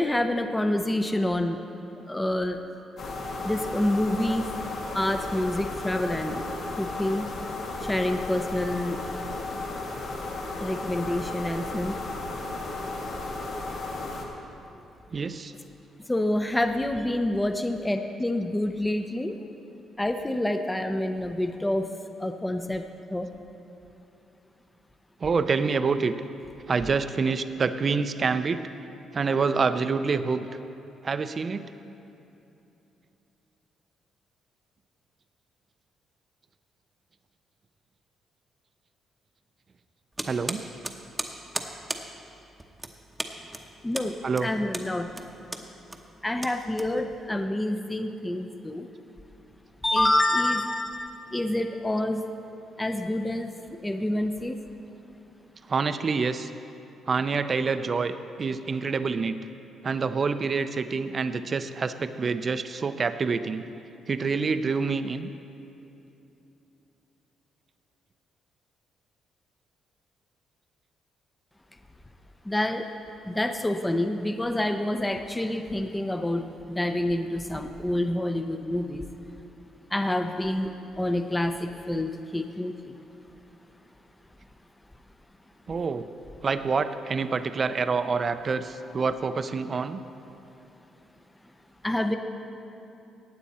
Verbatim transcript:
Having a conversation on uh, this uh, movies, arts, music, travel, and cooking, sharing personal recommendation and film. Yes. So, have you been watching anything good lately? I feel like I am in a bit of a concept thought. Oh, tell me about it. I just finished The Queen's Gambit and I was absolutely hooked. Have you seen it? Hello? No, Hello? I'm not. I have heard amazing things though. It is is it all as good as everyone says? Honestly, yes. Anya Taylor Joy is incredible in it, and the whole period setting and the chess aspect were just so captivating. It really drew me in. That that's so funny because I was actually thinking about diving into some old Hollywood movies. I have been on a classic film kick lately. Oh, like what? Any particular era or actors you are focusing on? I have been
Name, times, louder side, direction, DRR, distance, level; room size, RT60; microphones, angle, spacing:
voice 1, 0.0-1.6 2.1-2.6 3.4-4.5 4.9-6.4 6.8-7.3 7.8-9.0 10.6-12.0 16.1-19.4 20.0-21.9 22.2-22.8 23.1-23.3 43.8-45.1 46.2-48.9 49.8-52.2 52.8-54.6 72.4-72.9 73.2-79.1 79.9-82.9 91.8-92.2, left 1 dB, 10° left, 7 dB, 0.6 m, -27 dB
sound 1, 3.0-14.2, left 2 dB, 70° left, 1.8 m, -34 dB
voice 2, 15.1-15.5 25.2-26.1 26.7-28.6 29.1-30.5 31.0-31.6 40.2-40.6 44.2-44.5 55.7-56.5 57.1-59.3 59.8-63.6 64.1-65.3 85.7-86.1 86.4-90.0, right 4 dB, 40° right, 11 dB, 0.6 m, -27 dB
sound 2, 40.2-47.4, right 1 dB, 10° right, 0.9 m, -37 dB
15.5 x 9.0 x 4.2 m, 2.9 s
cardioid pair, 90°, 0 cm